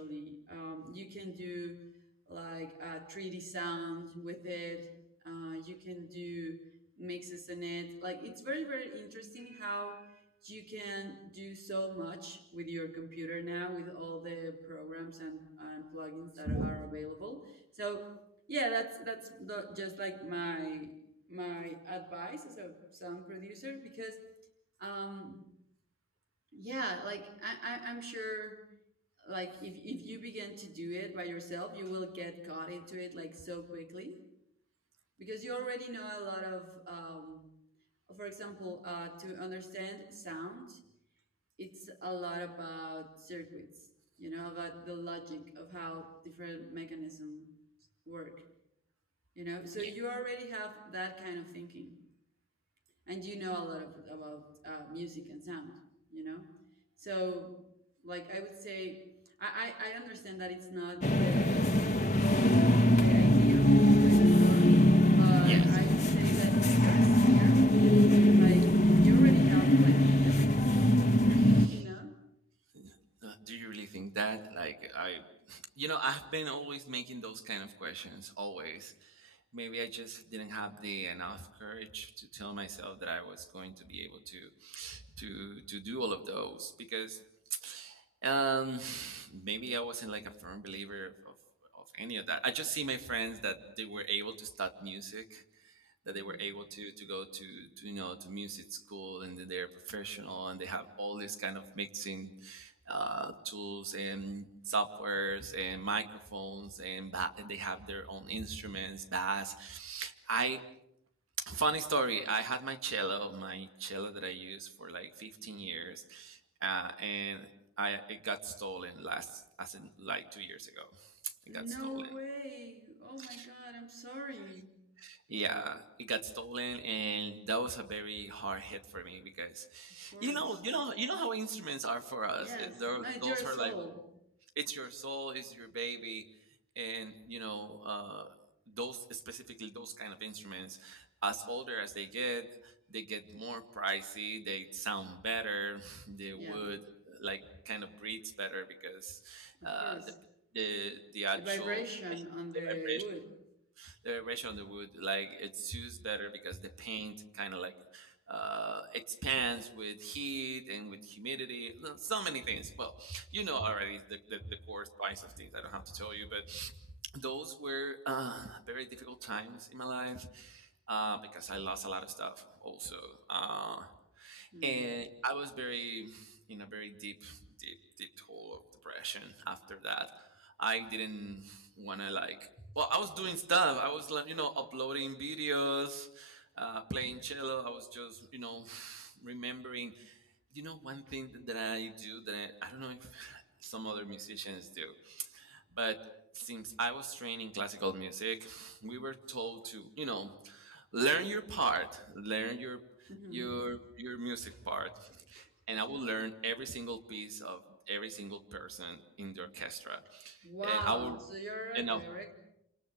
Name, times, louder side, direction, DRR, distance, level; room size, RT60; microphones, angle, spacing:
voice 1, 0.0-1.8 2.3-4.9 5.2-6.6 7.0-18.1 18.5-21.0 21.3-24.2 24.8-25.4 26.5-28.6 29.2-34.2 35.2-37.5 38.1-40.8 41.6-43.7 44.2-47.5 48.1-48.3 49.4-51.9 53.1-55.8 56.1-56.5 57.0-57.5 58.0-59.0 59.4-61.9 63.0-64.8 65.1-67.7 68.4-68.7 69.0-70.8 71.3-72.2 96.1-96.4 115.4-115.5 121.5-124.7 130.1-130.4 132.4-134.0 146.3-146.7 149.8-150.0 151.4-153.3 174.5-174.8 203.1-203.5 205.4-205.5 210.4-212.3, right 1 dB, 45° right, 3 dB, 3.8 m, -41 dB
sound 1, 61.0-71.7, equal, 35° left, 1.8 m, -23 dB
voice 2, 71.4-71.8 72.7-73.0 73.2-87.2 87.5-91.3 91.7-95.7 96.1-110.6 111.4-117.5 117.8-122.1 123.2-123.5 124.4-124.5 125.0-133.7 134.6-136.3 136.8-138.3 138.7-147.4 147.7-150.0 150.5-152.2 152.6-153.0 153.8-164.4 164.7-166.7 167.1-173.9 174.2-178.6 178.8-182.4 182.8-190.2 190.5-196.0 196.3-211.2 211.7-212.0, right 3 dB, 70° right, 8 dB, 2.4 m, -38 dB
28.0 x 27.5 x 6.7 m, 0.76 s
head